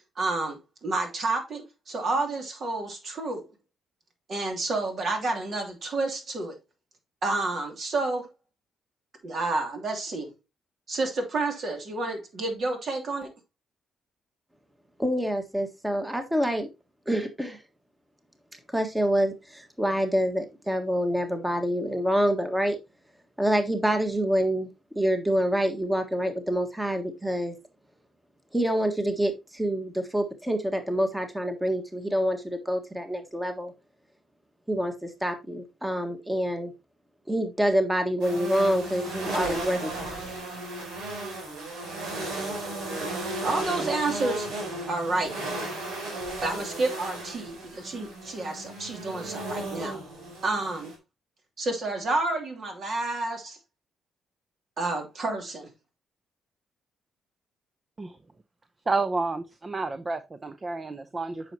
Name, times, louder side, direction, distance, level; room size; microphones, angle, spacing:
voice 1, 0.2-3.5 4.3-6.6 7.2-8.3 9.2-10.3 10.9-13.3 43.4-44.5 44.9-45.3 46.4-50.0 50.4-50.9 51.6-53.6 54.8-55.7, right 2 dB, 55° right, 2.7 m, -29 dB
voice 2, 15.0-16.7 17.1-17.6 18.7-22.8 23.4-27.5 28.5-33.7 34.7-36.7 37.3-40.2, equal, 10° right, 1.5 m, -27 dB
sound 1, 38.2-51.0, right 2 dB, 85° right, 3.4 m, -35 dB
voice 3, 58.9-61.5, right 3 dB, 25° right, 0.7 m, -30 dB
8.8 x 5.9 x 2.8 m
cardioid pair, 90°, 0 cm